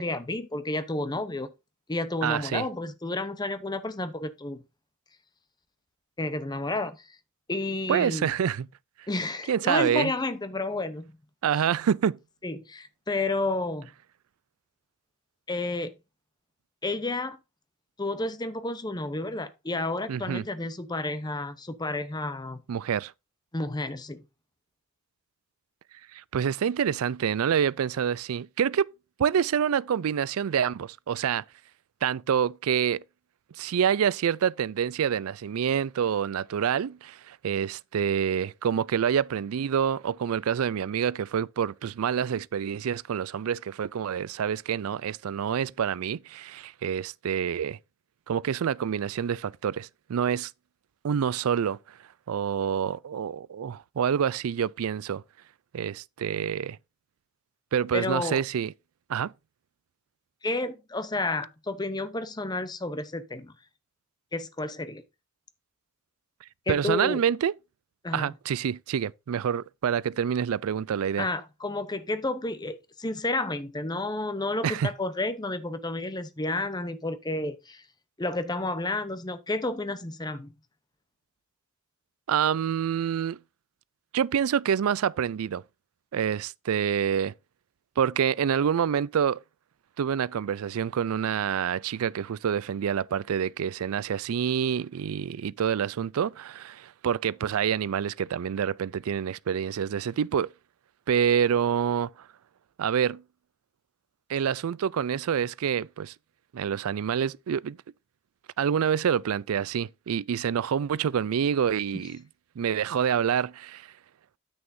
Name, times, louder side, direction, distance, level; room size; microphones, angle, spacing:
voice 1, 0.0-1.5 1.9-4.6 6.2-7.1 7.5-8.3 9.1-11.1 12.4-13.9 15.5-15.9 16.8-17.4 18.0-22.6 23.5-24.2 57.9-58.4 60.4-63.5 64.3-65.0 66.7-67.2 68.0-68.3 71.2-77.8 78.2-80.5 111.9-112.1, left 2 dB, 20° left, 0.8 m, -31 dB
voice 2, 2.2-2.7 7.9-8.7 9.5-10.1 11.4-12.2 20.1-20.4 22.7-23.1 26.1-28.9 29.2-31.4 32.0-33.0 33.6-47.8 48.3-50.5 51.0-51.8 52.3-55.2 55.7-56.8 57.7-58.7 59.1-59.3 66.7-67.5 68.1-71.3 74.6-74.9 82.3-83.4 84.1-85.6 86.1-87.3 88.0-89.4 90.0-100.5 101.1-102.3 102.8-103.2 104.3-106.1 106.5-107.8 108.6-112.2 112.6-113.9, right 8 dB, 75° right, 0.4 m, -27 dB
9.5 x 8.2 x 2.7 m
head